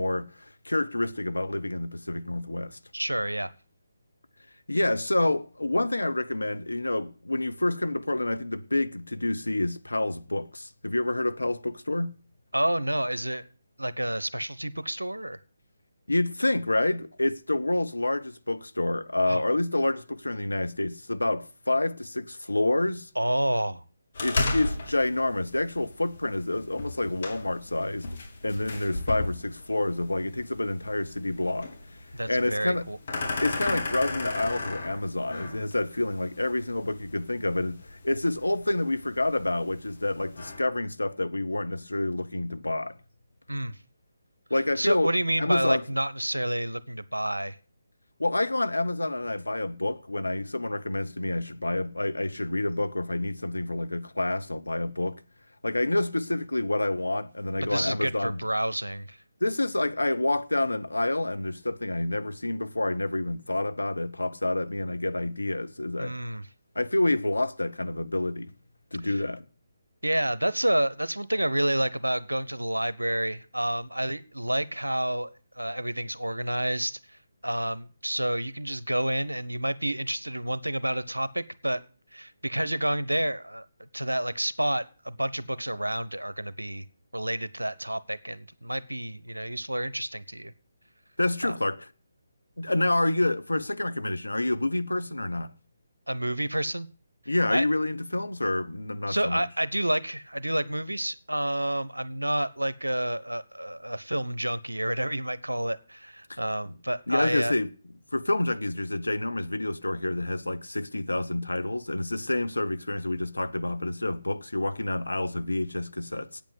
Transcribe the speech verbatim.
more characteristic about living in the Pacific Northwest. Sure, yeah. Yeah, so one thing I recommend, you know, when you first come to Portland, I think the big to-do see is Powell's Books. Have you ever heard of Powell's Bookstore? Oh, no. Is it like a specialty bookstore? Or? You'd think, right? It's the world's largest bookstore, uh, or at least the largest bookstore in the United States. It's about five to six floors. Oh. It's, it's ginormous. The actual footprint is almost like Walmart size, and then there's five or six floors of like, it takes up an entire city block. That's and it's kind of cool. It's kind of driving the aisle for Amazon. It has that feeling like every single book you could think of. And it's this old thing that we forgot about, which is that like discovering stuff that we weren't necessarily looking to buy. Mm. Like I feel. So what do you mean Amazon, by like not necessarily looking to buy? Well, I go on Amazon and I buy a book when I someone recommends to me I should buy a I, I should read a book, or if I need something for like a class, I'll buy a book. Like I know specifically what I want, and then I but go this on is Amazon. Good for browsing. This is like I walk down an aisle and there's something I never seen before. I never even thought about it. It pops out at me and I get ideas. Is that mm. I feel we've lost that kind of ability to do that. Yeah, that's a that's one thing I really like about going to the library. Um, I like how uh, everything's organized. Um, so you can just go in and you might be interested in one thing about a topic, but because you're going there uh, to that like spot, a bunch of books around it are going to be related to that topic and might be, you know, useful or interesting to you. That's true, Clark. Now, are you, for a second recommendation, are you a movie person or not? A movie person? Yeah, are I, you really into films or not so, so much? I, I do like I do like movies. Um, I'm not like a, a, a film junkie or whatever you might call it. Um, but yeah, I was gonna uh, say, for film junkies, there's a ginormous video store here that has like sixty thousand titles, and it's the same sort of experience that we just talked about, but instead of books, you're walking down aisles of V H S cassettes.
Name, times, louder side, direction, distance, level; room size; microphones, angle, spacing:
voice 1, 0.0-2.8 4.7-12.1 16.1-23.1 24.2-28.1 28.4-31.7 32.2-32.8 33.4-43.0 44.5-45.1 45.4-45.8 48.2-55.2 55.6-58.4 59.4-66.2 66.7-68.5 68.9-69.4 91.2-91.9 92.6-95.5 97.3-99.4 106.3-106.4 106.7-106.8 107.1-107.7 108.1-116.4, left 2 dB, 75° left, 0.9 m, -28 dB
voice 2, 2.9-3.5 12.5-13.5 13.8-15.4 19.3-19.4 23.2-23.8 32.1-33.0 43.5-43.7 44.8-47.6 57.6-59.2 66.0-66.5 69.0-69.2 70.0-75.3 75.6-77.0 77.4-81.8 82.1-86.8 87.1-90.5 91.4-91.5 96.1-96.9 97.5-97.7 99.1-107.5, right 1 dB, 85° right, 0.9 m, -29 dB
sound 1, 24.1-40.6, left 2 dB, 45° left, 3.5 m, -36 dB
8.8 x 8.4 x 9.4 m
figure-of-eight pair, 145°, 0 cm